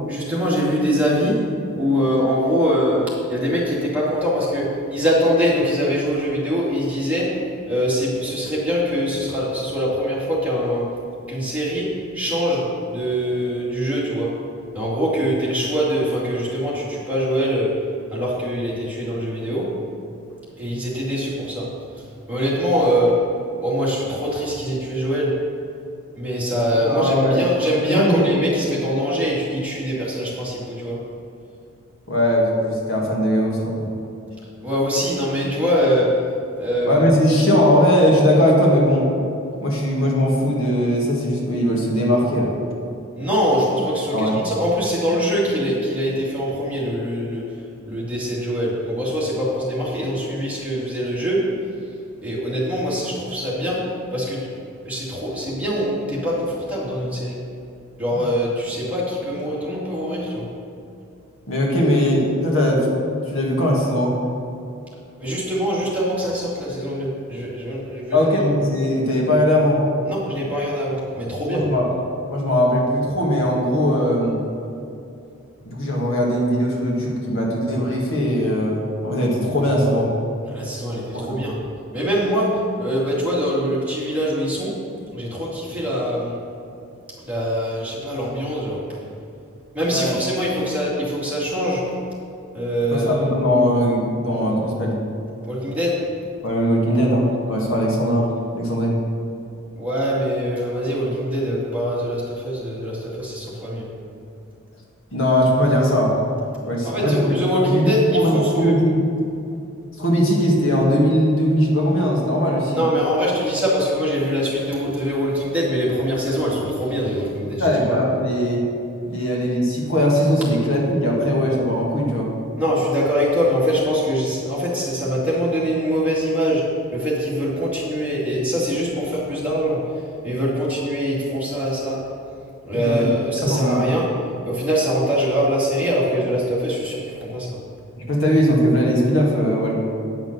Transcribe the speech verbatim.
Justement, j'ai vu des avis où euh, en gros, il euh, y a des mecs qui n'étaient pas contents parce qu'ils attendaient, donc ils avaient joué aux jeux vidéo et ils disaient euh, ce serait bien que ce, sera, ce soit la première fois qu'un, qu'une série change de, du jeu, tu vois. Et en gros, que tu aies le choix de. Enfin, que justement tu tues pas Joël alors qu'il a été tué dans le jeu vidéo. Et ils étaient déçus pour ça. Mais honnêtement, euh, bon, moi je suis trop triste qu'ils aient tué Joël. Mais ça, moi j'aime bien, j'aime bien quand les mecs ils se mettent en danger et qu'ils tuent des personnages principaux, tu vois. Ouais, c'était un fan de Halo, ça. Ouais, aussi, non mais tu vois. Euh, euh... Ouais, mais c'est chiant, en vrai, je suis d'accord avec toi, mais bon. Moi je, suis, moi, je m'en fous de ça, c'est juste qu'ils veulent se démarquer. Là. Non, je pense pas que ce soit question de ça. En plus, c'est dans le jeu qu'il a, qu'il a été fait en premier, le, le, le décès de Joël. Donc en soi, c'est pas pour se démarquer, ils ont suivi ce que faisait le jeu. Et honnêtement, moi je trouve ça bien parce que. C'est trop, c'est bien, t'es pas confortable dans notre série. Genre, euh, tu sais pas qui peut mourir, tout le monde peut mourir, tu vois. Mais ok, mais toi, tu l'as vu quand la saison? Mais justement, juste avant que ça sorte, la saison deux. Je, je, je... Ah ok, donc t'avais pas regardé avant? Non, je l'ai pas regardé avant, mais trop bien. Moi, moi je m'en rappelle plus trop, mais en gros, euh, du coup j'ai regardé une vidéo sur YouTube qui m'a tout débriefé et euh, en fait, elle était trop bien la saison. La saison, elle était trop bien. Mais même moi, euh, bah, tu vois, dans le, le petit village où ils sont, j'ai trop kiffé la, la je sais pas, l'ambiance. Même si forcément il faut que ça, il faut que ça change. Euh, ça, dans, dans, comment ça s'appelle Walking Dead. Ouais, Walking Dead, hein. Ouais, sur Alexandre, Alexandrine. Ouais, mais euh, vas-y, Walking Dead, comparé à The Last of Us, The Last of Us, c'est cent fois mieux. Non, je peux pas dire ça. Ouais, en fait, The Walking Dead, ils font ce que. Trop mythique et c'était en deux mille, deux mille, je sais pas combien, c'est normal aussi. Non, mais en vrai, je te dis ça parce que moi j'ai vu la suite de The Walking Dead, mais les premières saisons elles sont trop bien. Ah, les, les, les, les six premières saisons c'est des classiques et après, ouais, je vois un coup, tu vois. Non, je suis d'accord avec toi, mais en fait, je pense que en fait, ça m'a tellement donné une mauvaise image, le fait qu'ils veulent continuer, et ça c'est juste pour faire plus d'argent, ils veulent continuer, ils font ça et ça. Euh, ça sert à rien. Au final, ça avantage grave la série alors que The Last of Us, je suis sûr qu'ils feront pas ça. Je sais pas si t'as vu, ils ont fait plein de spin-off, euh, ouais.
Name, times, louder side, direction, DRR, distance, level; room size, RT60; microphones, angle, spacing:
voice 1, 0.1-7.4 7.7-10.9 11.3-14.4 14.7-17.8 18.1-19.7 20.6-21.7 22.3-23.3 23.6-25.4 26.2-31.0 34.6-36.2 36.6-36.9 43.2-47.6 47.9-51.5 52.2-54.5 54.8-57.4 58.0-60.5 65.2-68.3 70.1-71.7 80.4-81.6 81.9-84.8 85.1-86.4 87.2-88.8 89.7-91.9 92.5-93.3 95.5-96.1 99.7-103.9 106.8-108.8 112.7-118.0 122.6-129.9 130.2-132.0 132.6-134.1 134.4-137.6, equal, 5° right, -8 dB, 2.5 m, -23 dB
voice 2, 26.5-27.5 27.9-28.2 32.1-33.9 36.9-39.1 39.6-42.5 44.1-44.4 61.5-62.9 63.3-64.2 68.1-69.8 71.5-71.9 72.3-74.4 75.7-80.1 81.1-81.4 89.9-90.1 92.9-95.0 96.4-99.0 105.1-106.1 106.6-107.4 107.6-109.0 110.0-112.8 117.4-118.6 119.1-122.3 132.7-133.1 133.4-133.8 138.1-139.8, equal, 65° left, -3 dB, 1.9 m, -19 dB
10.0 x 6.0 x 6.7 m, 2.7 s
head